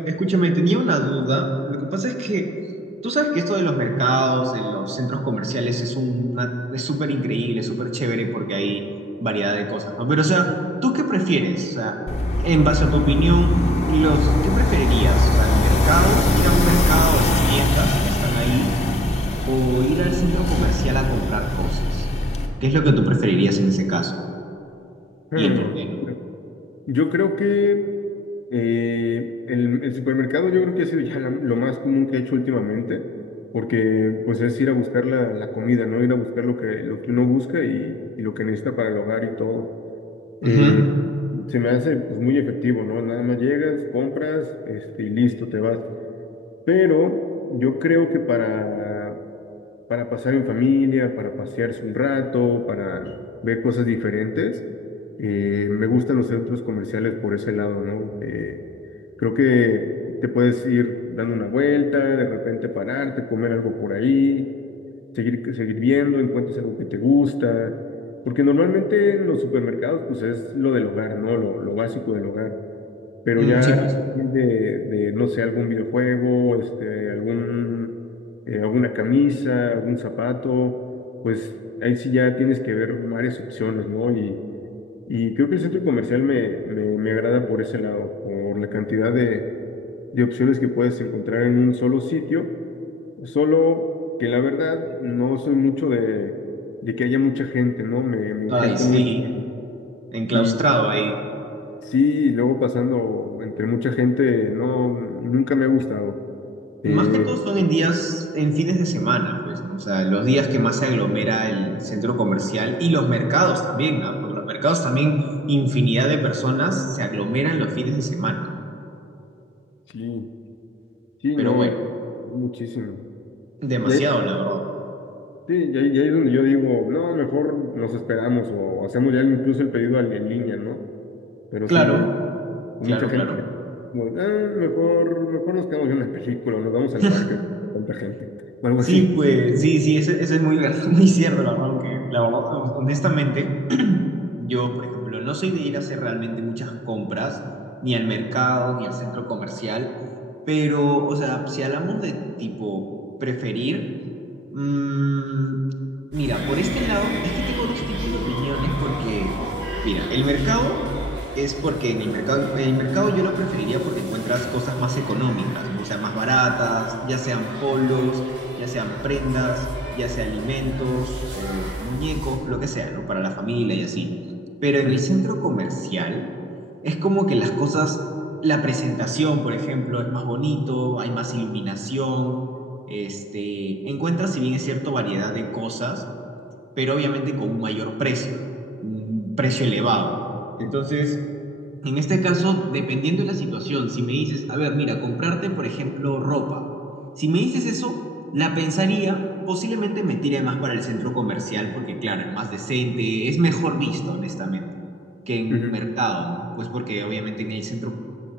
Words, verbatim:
Escúchame, tenía una duda. Lo que pasa es que tú sabes que esto de los mercados, de los centros comerciales, es una, es súper increíble, súper chévere porque hay variedad de cosas, ¿no? Pero, o sea, ¿tú qué prefieres? O sea, en base a tu opinión, los, ¿qué preferirías? O sea, ¿el mercado, ir a un mercado, a las tiendas que están ahí, o ir al centro comercial a comprar cosas? ¿Qué es lo que tú preferirías en ese caso? ¿Y el por Hmm, qué? Yo creo que eh, el, el supermercado yo creo que ha sido ya la- lo más común que he hecho últimamente, porque pues es ir a buscar la, la comida, ¿no? Ir a buscar lo que, lo que uno busca y, y lo que necesita para el hogar y todo. Ujú. Eh, Se me hace pues muy efectivo, ¿no? Nada más llegas, compras, este, y listo, te vas. Pero yo creo que para, para pasar en familia, para pasearse un rato, para ver cosas diferentes, eh, me gustan los centros comerciales por ese lado, ¿no? Eh, creo que te puedes ir dando una vuelta, de repente pararte, comer algo por ahí, seguir, seguir viendo, encuentras algo que te gusta. Porque normalmente en los supermercados, pues es lo del hogar, ¿no? Lo, lo básico del hogar. Pero Mm, sí, ya pues. de, de, no sé, algún videojuego, este, algún, eh, alguna camisa, algún zapato, pues ahí sí ya tienes que ver varias opciones, ¿no? Y, y creo que el centro comercial me, me, me agrada por ese lado, por la cantidad de, de opciones que puedes encontrar en un solo sitio, solo que la verdad no soy mucho de, de que haya mucha gente, ¿no? Me, me Ay, encanta mucho. sí. Y Enclaustrado ahí. sí, luego pasando entre mucha gente, no, nunca me ha gustado. Más que todo Eh, son en días, en fines de semana, pues, ¿no? O sea, los días que más se aglomera el centro comercial y los mercados también, ¿no? Porque los mercados también, infinidad de personas se aglomeran los fines de semana. sí, sí, Pero no, bueno, muchísimo. Y ahí, demasiado, la verdad. sí, y ahí, y ahí es donde yo digo, no, mejor nos esperamos o hacemos ya incluso el pedido al- en línea, ¿no? Pero Claro, sí, mucha claro, claro. gente, como, ah, mejor, mejor nos quedamos viendo una película, o nos vamos al parque, tanta gente, o algo Sí, así. pues, sí, sí, eso, eso es muy, verdad, muy cierto, la verdad, aunque, la verdad, honestamente, yo, por ejemplo, no soy de ir a hacer realmente muchas compras, ni al mercado, ni al centro comercial, pero, o sea, si hablamos de tipo preferir, mm, mira, por este lado, es que tengo dos tipos de opiniones porque, mira, el mercado es porque en el mercado, en el mercado yo lo preferiría porque encuentras cosas más económicas, ¿no? O sea, más baratas, ya sean polos, ya sean prendas, ya sea alimentos, o muñecos, lo que sea, ¿no? Para la familia y así. Pero en el centro comercial es como que las cosas, la presentación, por ejemplo, es más bonito, hay más iluminación, este, encuentras, si bien es cierto, variedad de cosas, pero obviamente con un mayor precio, un precio elevado. Entonces, en este caso, dependiendo de la situación, si me dices, a ver, mira, comprarte, por ejemplo, ropa, si me dices eso, la pensaría, posiblemente me tire más para el centro comercial, porque claro, es más decente, es mejor visto, honestamente, que en un Ujú. mercado, ¿no? Pues porque obviamente en el centro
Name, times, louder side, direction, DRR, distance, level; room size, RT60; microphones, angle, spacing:
voice 1, 0.0-2.5 3.0-8.8 9.2-10.5 10.8-12.0 12.4-13.6 13.9-18.7 19.5-22.1 22.6-24.1 25.4-26.0 40.4-40.8 73.4-73.8 98.5-99.2 100.1-101.2 106.9-115.1 115.5-118.4 121.4-121.7 123.6-124.6 131.7-132.1 132.8-133.4 137.0-137.2 138.8-144.0 144.4-147.4 147.8-149.9 150.5-152.9 153.2-153.8 154.5-155.6 156.1-159.3 159.8-160.8 161.4-168.2 168.6-169.7 169.9-174.1 174.6-176.3 176.8-178.0 178.4-182.4 182.9-186.0 186.8-188.4 188.8-190.1 190.6-191.1 191.8-196.6 197.2-198.0 198.3-199.2 199.5-204.6 205.3-207.9, right 1 dB, 40° right, 6 dB, 0.6 m, -22 dB
sound 1, 12.1-22.5, left 1 dB, 40° left, 0.7 m, -20 dB
voice 2, 25.3-25.7 26.1-26.2 26.9-27.9 28.5-33.0 33.5-39.7 40.4-40.8 41.3-45.8 46.7-49.2 49.9-54.6 55.2-58.6 59.2-59.9 60.2-64.5 65.2-67.7 68.3-72.5 73.3-78.0 78.5-80.8 81.2-81.5 81.8-84.4 85.1-89.4 90.1-92.5 93.2-93.9 94.2-96.4 96.8-99.0 100.3-100.6 101.8-106.2 106.8-107.4 119.9-120.3 121.2-121.8 122.2-123.1 123.8-124.0 125.5-130.8 131.5-132.1 132.8-133.3 133.9-138.3 138.6-139.0 174.8-175.0 190.6-190.7 205.5-205.8, left 5 dB, 85° left, 8 dB, 0.3 m, -21 dB
Afternoon carnival scene in the village of Reyrieux, 156.1-172.4, equal, 85° right, 1.4 m, -32 dB
7.8 x 7.1 x 5.6 m, 3.0 s
head